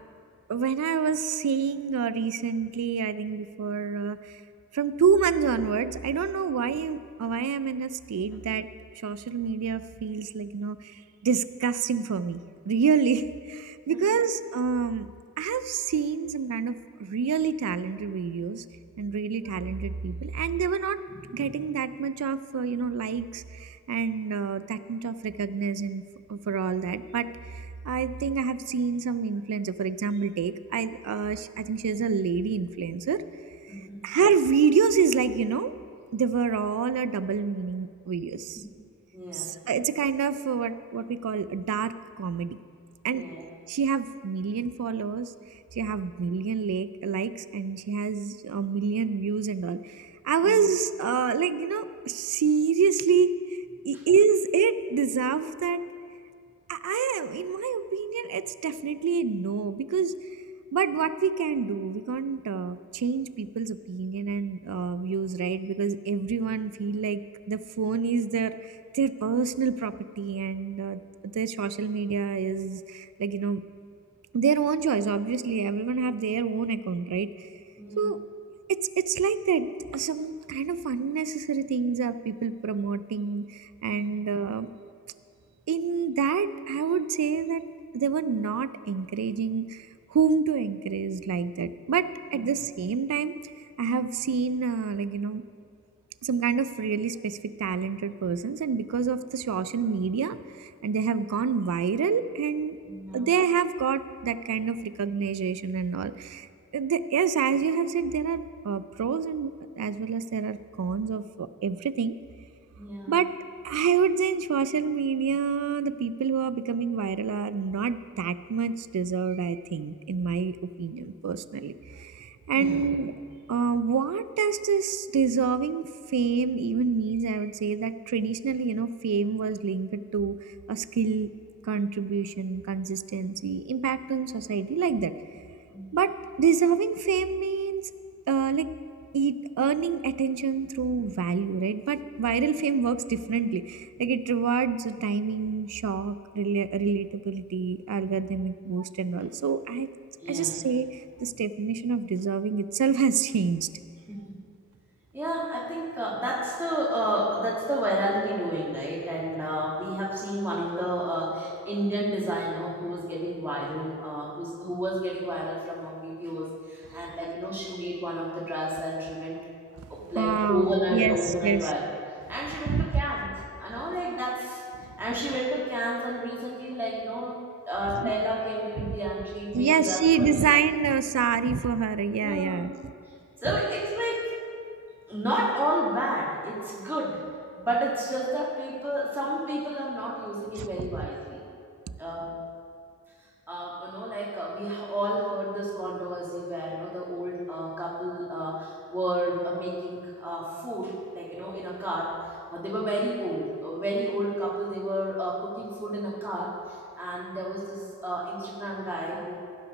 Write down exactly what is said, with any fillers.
When I was seeing uh, recently, I think before uh, from two months onwards, I don't know why I'm, why I'm in a state that social media feels like you know disgusting for me. Really, because um, I have seen some kind of really talented videos and really talented people, and they were not getting that much of uh, you know likes and uh, that much of recognition f- for all that, but I think I have seen some influencer. For example, take I uh, sh- I think she is a lady influencer. Her videos is like you know they were all a double meaning videos. S- It's a kind of uh, what what we call a dark comedy, and she have million followers. She have million like likes, and she has a million views and all. I was uh, like you know seriously, i- is it deserve that? I, I- in my opinion, it's definitely a no because, but what we can do, we can't uh, change people's opinion and uh, views, right? Because everyone feel like the phone is their their personal property and uh, their social media is like you know their own choice. Obviously, everyone have their own account, right? So it's it's like that some kind of unnecessary things are people promoting and. Uh, in that I would say that they were not encouraging whom to encourage like that, but at the same time I have seen uh, like you know some kind of really specific talented persons, and because of the social media and they have gone viral and they have got that kind of recognition and all. The- yes, as you have said, there are uh, pros and as well as there are cons of uh, everything, but I would say in social media, the people who are becoming viral are not that much deserved, I think, in my opinion, personally. And uh, what does this deserving fame even means? I would say that traditionally, you know, fame was linked to a skill, contribution, consistency, impact on society, like that. But deserving fame means uh, like it earning attention through value, right? But viral fame works differently. Like it rewards the timing, shock, rela- relatability, algorithmic boost, and all. So I, I just Yeah. say this definition of deserving itself has changed. Yeah, I think uh, that's the uh, that's the virality doing, right? And uh, we have seen one of the uh, Indian designer who was getting viral, uh, who's who was getting viral from her videos, and like you know she made one of the dress and she went uh, like Wow. overnight Yes. overnight Yes. viral, and she went to Cannes. I know, like that's and she went to Cannes, and recently like you know uh, Tehla came to India and she made Yes. dress She for India. designed a sari for her. Yeah. Yeah. Yeah. So it's like not all bad, it's good, but it's just that people some people are not using it very wisely. um uh, you know like uh, we h- all heard this controversy where you know the old uh, couple uh, were uh, making uh, food like you know in a cart. Uh, they were very old, a very old couple. They were uh, cooking food in a cart, and there was this uh, Instagram guy who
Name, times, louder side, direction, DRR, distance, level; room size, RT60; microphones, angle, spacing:
voice 1, 0.5-4.2 4.7-8.7 9.0-10.8 11.2-12.4 12.7-15.1 15.4-18.6 19.0-21.0 21.3-26.0 26.3-33.2 34.0-35.7 36.1-38.6 39.3-42.6 43.0-43.2 43.7-45.3 45.8-53.3 53.8-55.8 56.7-60.1 60.7-67.2 67.5-68.6 68.9-71.0 71.3-73.6 74.3-77.3 78.0-78.2 78.7-84.7 85.7-87.6 87.9-89.9 90.1-93.3 93.8-95.4 96.2-102.8 103.1-106.5 106.7-112.2 113.1-113.3 113.6-123.1 123.5-130.4 130.7-131.3 131.7-135.1 135.9-137.8 138.3-138.7 139.1-149.9 150.3-153.7 170.2-171.7 172.7-172.9 174.8-175.0 177.9-178.1 178.9-179.0 179.5-182.9 183.5-183.6 190.6-191.1, right 6 dB, 85° right, 15 dB, 0.4 m, -27 dB
voice 2, 21.1-21.5 33.7-34.0 38.5-38.6 39.1-39.8 43.1-43.4 50.4-50.6 77.8-78.1 92.3-92.5 102.8-103.3 112.8-113.2 122.5-122.9 135.7-135.8 150.2-150.6 154.1-154.3 155.1-169.4 169.9-173.3 173.6-174.6 175.0-177.4 177.7-180.6 182.2-182.7 183.4-184.3 185.1-187.2 187.5-191.4 192.0-192.3 193.5-202.1 202.5-209.3, right 1 dB, 10° right, -5 dB, 1.7 m, -31 dB
17.0 x 5.8 x 5.3 m, 2.3 s
head